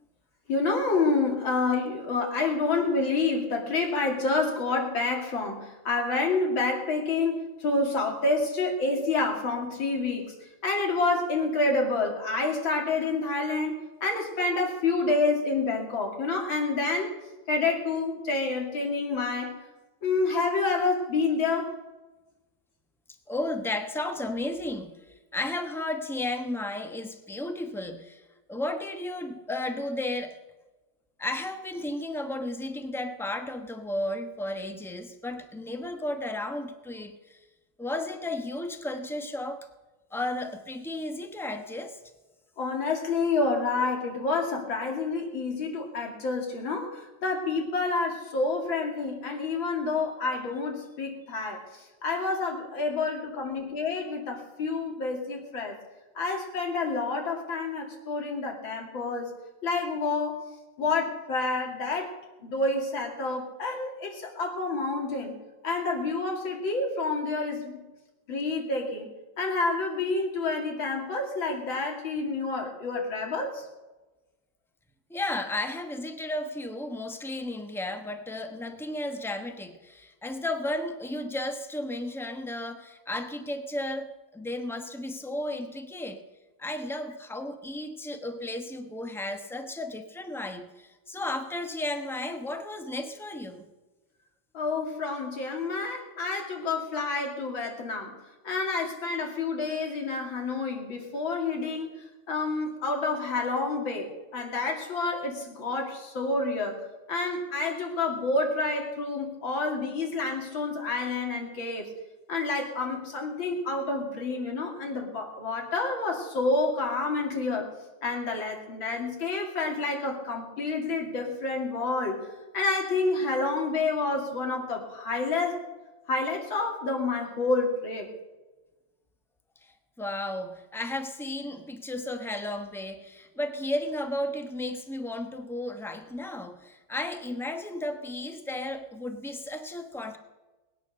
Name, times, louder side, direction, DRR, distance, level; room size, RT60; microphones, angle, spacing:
voice 1, 0.5-10.3 10.6-17.1 17.5-19.5 20.0-21.7 42.6-55.8 56.2-59.3 59.6-60.4 60.8-62.1 62.4-65.4 65.6-67.8 68.3-73.6 94.5-98.1 98.4-101.9 102.3-106.8 107.1-111.9 112.3-117.7 118.0-122.3 122.5-125.6 126.1-128.1, left 3 dB, 60° left, 2 dB, 3.3 m, -28 dB
voice 2, 23.3-25.0 25.3-28.2 28.5-30.4 31.2-37.4 37.8-39.7 40.1-42.0 75.1-86.2 86.6-93.7 129.6-140.2, left 1 dB, 5° left, 7 dB, 0.4 m, -34 dB
21.0 x 9.6 x 6.6 m, 1.1 s
omnidirectional pair, 2.4 m